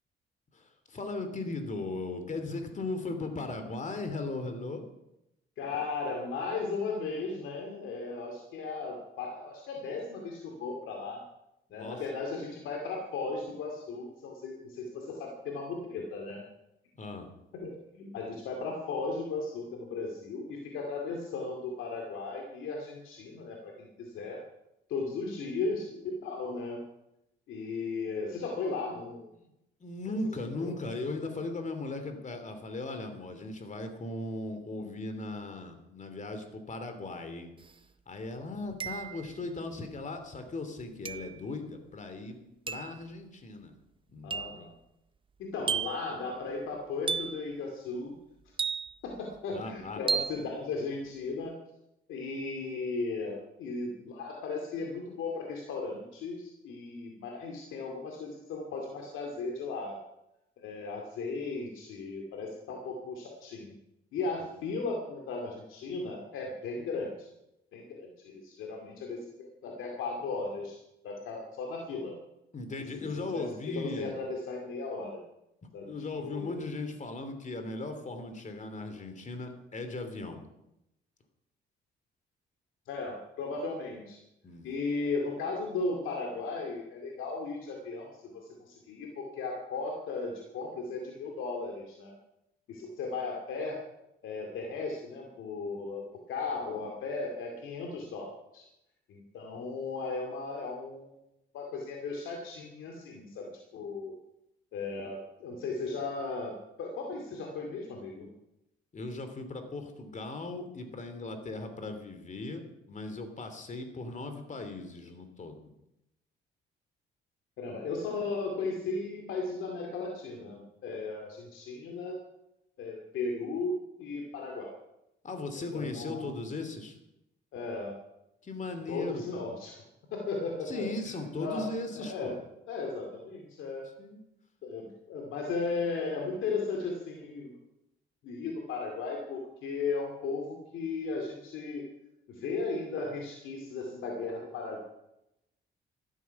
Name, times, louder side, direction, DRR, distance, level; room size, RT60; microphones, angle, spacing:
voice 1, 0.5-4.8 11.7-12.0 17.0-17.3 29.4-29.5 29.8-37.5 38.1-42.4 42.7-43.7 44.1-44.3 49.5-50.0 72.5-74.2 75.8-80.4 84.4-84.7 108.9-112.6 112.9-115.6 125.2-127.0 128.4-129.5 130.7-132.4 134.0-134.2, left 2 dB, 40° left, 7 dB, 2.9 m, -38 dB
voice 2, 5.6-11.2 11.7-16.4 17.6-24.4 24.9-26.8 27.5-29.3 30.6-30.7 44.2-44.7 45.4-48.1 49.0-51.5 52.1-60.0 60.6-63.8 64.1-67.3 67.7-70.8 71.0-72.2 72.9-75.2 75.7-76.7 82.9-84.2 84.6-92.1 92.7-93.8 94.2-96.0 96.3-98.6 99.1-101.2 101.5-103.5 103.7-104.1 104.7-108.3 117.6-122.2 122.8-124.7 125.6-126.3 127.5-127.9 128.9-129.8 130.1-131.7 131.9-132.3 132.7-133.9 134.6-137.5 138.2-141.9 142.3-144.8, left 3 dB, 85° left, 1 dB, 2.4 m, -36 dB
sound 1, 37.6-37.7 38.8-39.3 41.1-41.4 42.7-43.0 44.3-44.6 45.7-46.1 47.1-47.5 48.6-49.1 50.1-50.4, right 6 dB, 25° right, 0.6 m, -33 dB
13.5 x 13.0 x 5.9 m, 0.85 s
cardioid pair, 90°, 20 cm